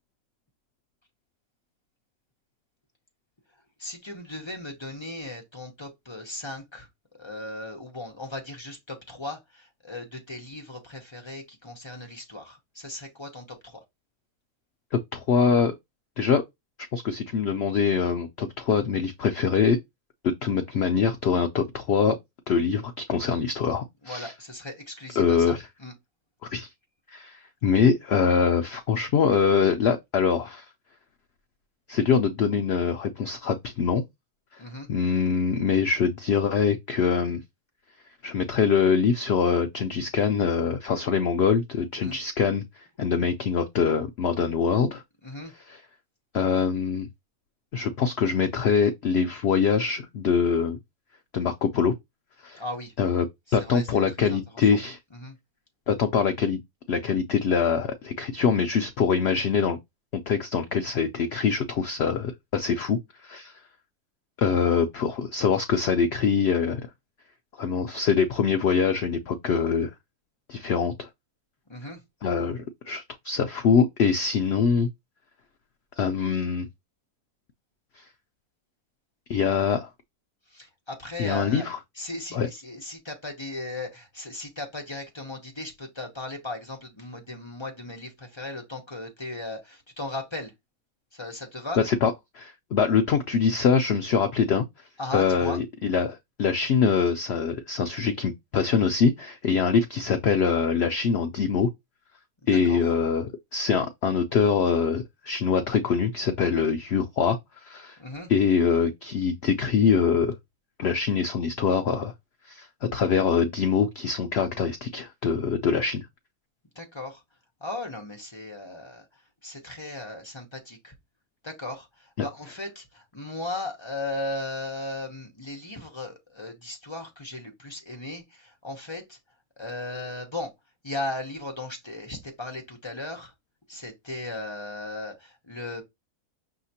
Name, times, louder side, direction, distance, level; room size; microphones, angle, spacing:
voice 1, 3.8-6.9 7.2-13.8 24.0-25.5 25.8-25.9 34.6-34.9 42.0-42.2 45.2-45.5 52.6-52.9 53.5-53.9 54.3-54.4 55.1-55.3 71.7-72.0 80.5-81.7 82.0-90.5 91.1-91.8 95.0-95.6 102.7-102.8 108.0-108.3 116.8-117.2 117.6-119.0 119.4-120.9 121.4-121.9 122.2-129.2 129.6-130.5 130.8-133.3 133.7-135.8, left 2 dB, 25° left, 0.7 m, -37 dB
voice 2, 14.9-15.7 16.2-16.4 16.9-19.8 20.2-22.2 22.5-24.3 25.2-25.6 26.5-26.7 27.1-30.6 31.9-34.0 34.9-37.4 38.2-42.6 43.0-45.0 45.7-45.8 46.3-47.1 47.7-50.8 51.3-51.9 52.4-52.6 53.0-53.2 53.5-55.0 55.9-56.6 56.9-59.8 60.1-63.0 63.2-63.5 64.4-66.8 67.6-69.9 70.5-71.1 72.2-74.9 76.0-76.7 79.3-79.9 81.2-81.8 82.3-82.5 91.8-94.6 95.1-101.7 102.5-107.4 107.6-108.0 108.3-110.4 110.8-112.1 112.5-116.1, left 6 dB, 85° left, 0.5 m, -24 dB
5.6 x 2.9 x 2.8 m
omnidirectional pair, 1.7 m